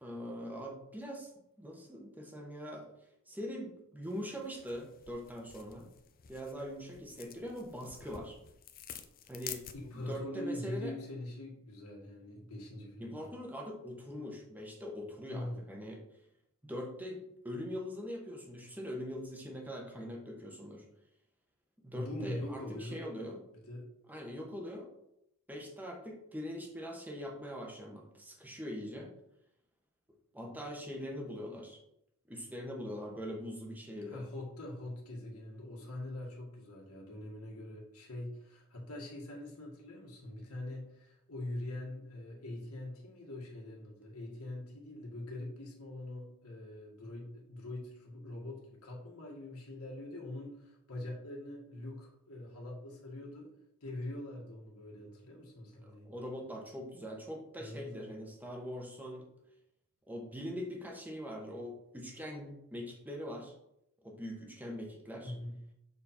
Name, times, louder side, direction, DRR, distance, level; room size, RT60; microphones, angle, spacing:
voice 1, 0.0-1.3 1.6-2.9 3.3-5.9 6.3-8.4 9.3-9.6 9.9-10.9 13.0-16.0 16.6-20.8 21.8-23.4 24.1-24.9 25.5-29.1 30.3-31.8 32.3-34.2 55.8-59.3 60.1-63.5 64.0-65.3, equal, 10° right, 0 dB, 1.2 m, -42 dB
sound 1, 4.0-10.2, left 9 dB, 40° left, 0.6 m, -50 dB
voice 2, 9.7-13.3 15.3-15.6 21.9-23.1 23.7-23.9 34.1-53.5 53.8-56.1 57.6-57.9 65.2-65.6, left 1 dB, 75° left, -2 dB, 1.7 m, -43 dB
6.9 x 4.2 x 4.3 m, 0.79 s
head